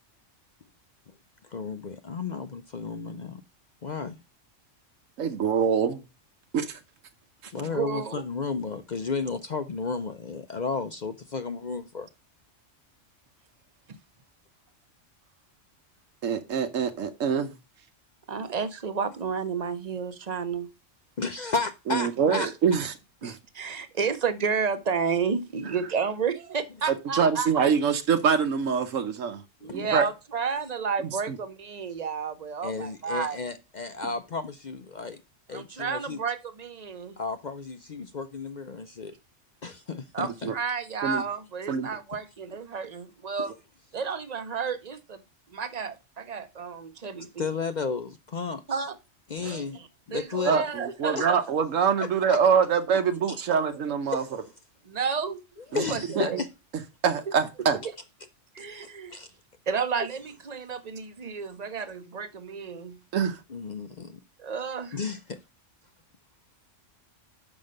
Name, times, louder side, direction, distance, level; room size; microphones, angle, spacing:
voice 1, 1.5-3.4 3.8-4.2 7.5-12.1 21.2-22.5 29.6-30.0 32.6-35.2 35.5-36.2 37.2-39.2 39.6-40.5 47.4-48.8 49.3-49.8 50.1-50.6 51.2-51.3 52.3-52.4 53.3-53.4 54.1-54.3 55.7-56.5 58.6-58.7 59.1-59.3 63.5-64.2 64.9-65.4, left 4 dB, 50° left, 0.6 m, -33 dB
voice 2, 5.2-6.0 6.5-6.8 7.4-7.5 16.2-17.5 21.9-22.9 23.2-23.4 27.1-29.4 29.7-30.1 31.3-31.4 40.4-40.5 41.0-41.2 41.7-41.9 49.4-49.5 50.4-54.2 55.7-55.9 56.2-56.4 57.0-57.8 63.1-63.4, right 6 dB, 90° right, 1.2 m, -25 dB
voice 3, 7.5-8.2 18.3-20.7 22.4-22.5 23.2-27.5 29.6-33.4 35.5-37.2 40.1-43.5 43.9-45.2 45.5-47.5 48.7-48.9 49.4-51.2 54.9-55.4 55.7-56.4 58.5-59.2 59.7-63.0 64.4-65.0, right 6 dB, 40° right, 0.8 m, -31 dB
5.9 x 5.4 x 6.4 m
omnidirectional pair, 1.3 m